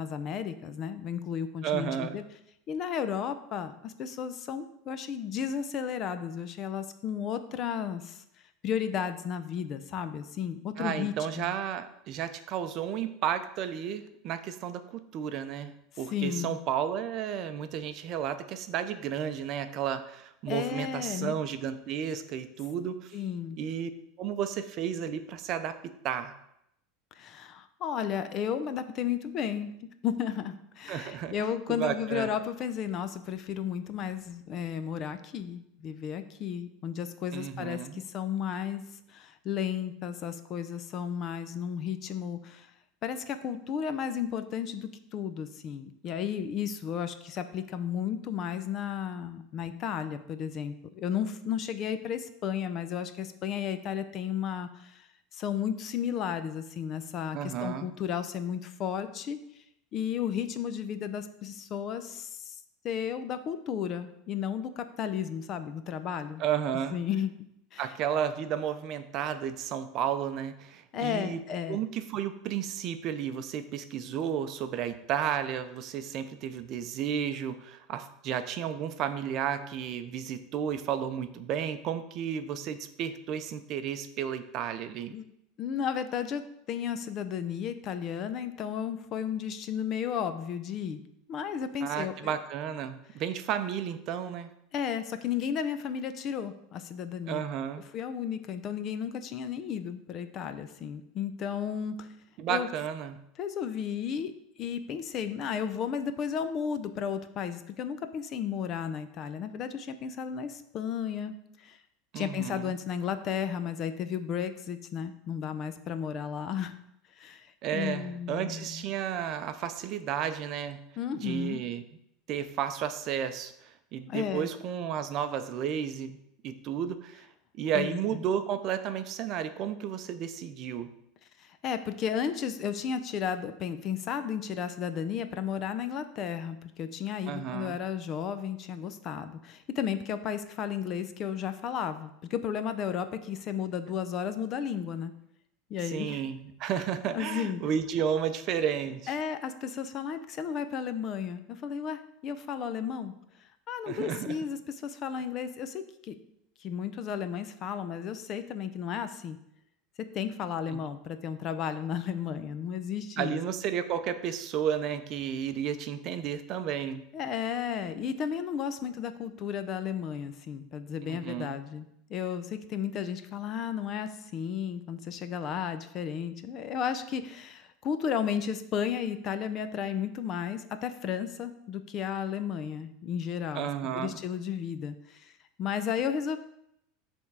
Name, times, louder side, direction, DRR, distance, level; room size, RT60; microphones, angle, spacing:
voice 1, 0.0-2.2 2.7-8.2 8.6-11.5 16.1-16.6 20.5-21.3 23.1-23.6 27.2-38.8 39.1-42.7 43.0-55.1 55.3-59.4 59.9-62.6 62.8-66.4 66.7-67.3 67.7-67.9 70.9-71.8 85.1-85.2 85.6-86.4 86.7-91.0 91.3-92.3 94.7-97.4 97.9-102.1 102.5-102.7 103.4-104.3 104.6-111.8 112.2-116.7 117.2-117.5 117.7-118.8 121.0-121.6 124.1-124.5 127.7-128.2 131.4-145.1 145.7-146.2 147.1-147.6 149.1-153.1 153.7-156.2 156.6-159.4 160.1-163.4 167.1-185.3 185.6-186.4, left 8 dB, 40° left, 10 dB, 0.6 m, -33 dB
voice 2, 1.6-2.2 10.8-23.2 23.6-23.9 24.2-25.8 26.0-26.3 30.9-32.3 37.3-38.0 57.3-57.9 66.4-67.0 67.8-71.4 71.7-85.1 91.8-94.5 97.3-97.8 102.4-103.2 112.1-112.8 117.6-120.8 121.2-121.8 122.3-126.2 126.4-127.3 127.5-130.9 137.3-137.8 145.9-149.1 153.9-154.4 160.7-160.8 163.2-167.0 171.1-171.6 183.5-184.2, right 9 dB, 45° right, 10 dB, 0.6 m, -32 dB
9.7 x 3.5 x 4.7 m, 0.78 s
supercardioid pair, 130°, 0 cm